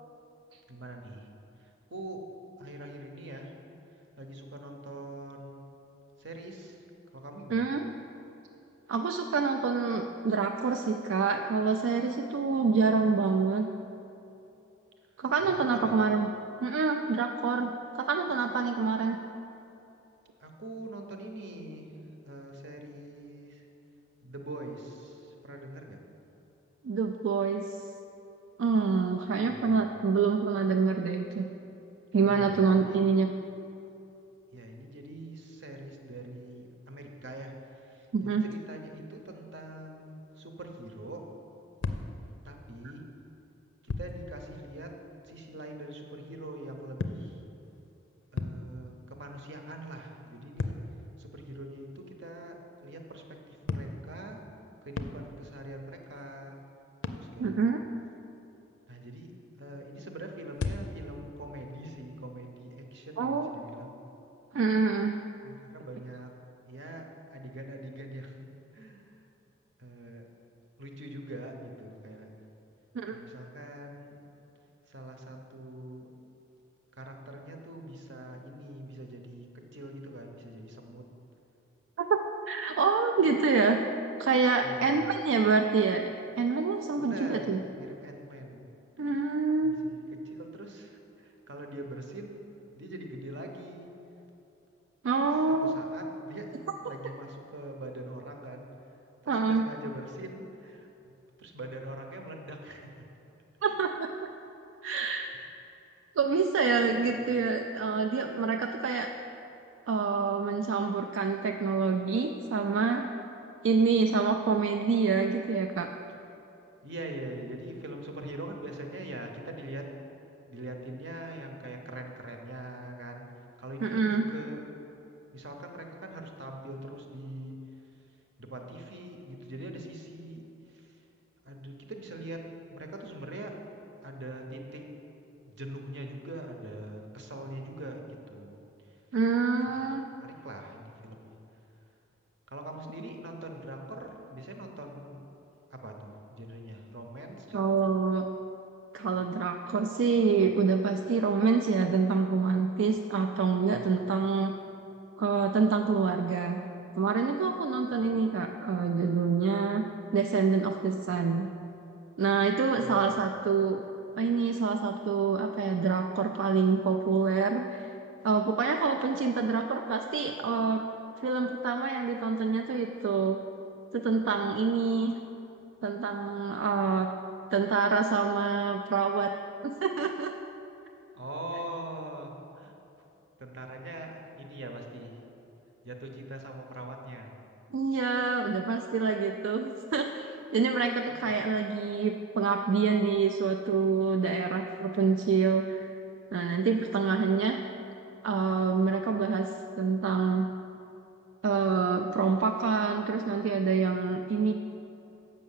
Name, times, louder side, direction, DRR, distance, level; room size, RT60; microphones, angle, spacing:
voice 1, 0.7-1.3 1.6-2.3 2.6-3.5 4.2-5.7 6.2-6.9 7.1-7.7 12.5-13.2 15.4-16.0 20.4-22.0 22.2-23.7 24.2-26.0 29.4-29.8 32.2-33.0 34.5-41.3 42.4-43.1 43.8-45.0 45.2-47.4 48.3-50.8 51.2-54.4 54.8-56.6 57.1-57.7 58.9-64.0 65.4-66.3 66.7-69.2 69.8-70.2 70.8-72.3 73.1-74.2 74.9-76.1 76.9-79.5 79.7-81.1 84.6-85.1 87.0-88.7 89.6-90.0 90.2-92.5 92.7-93.9 95.5-98.7 99.2-101.1 101.4-103.1 103.6-103.8 116.8-119.9 120.5-123.3 123.6-124.6 125.3-127.6 128.4-131.0 131.4-133.6 134.0-134.9 135.4-138.6 138.8-139.0 139.7-139.8 140.1-141.4 142.5-145.2 145.7-147.7 162.7-162.9 181.1-182.7 183.4-185.2 185.8-187.3, right 1 dB, 70° right, 4 dB, 0.9 m, -43 dB
voice 2, 7.5-7.9 8.9-13.7 15.2-16.3 16.6-17.7 18.0-19.2 26.8-27.6 28.6-31.4 32.1-33.3 38.1-38.4 57.4-57.8 63.2-63.5 64.5-65.2 72.9-73.2 82.0-83.8 84.2-87.6 89.0-89.7 95.0-95.8 99.3-99.6 103.6-104.1 104.8-105.3 106.2-109.1 109.9-113.0 113.6-115.9 123.8-124.2 139.1-140.0 147.5-148.2 148.9-154.5 155.2-156.6 157.0-159.8 160.1-161.5 162.2-163.8 164.2-167.9 168.2-170.8 171.2-173.4 173.9-175.1 175.8-177.1 177.5-179.3 179.6-180.3 187.7-195.9 196.3-197.6 198.2-199.5 199.8-200.5 201.4-204.5, right 5 dB, 90° right, 4 dB, 0.4 m, -27 dB
sound 1, 41.8-42.8 43.9-44.2 46.4-49.1 49.4-52.1 53.7-55.6 56.0-56.4 57.0-57.4 60.5-61.2, left 3 dB, 90° left, 0.5 m, -37 dB
7.4 x 5.5 x 7.2 m, 2.9 s
head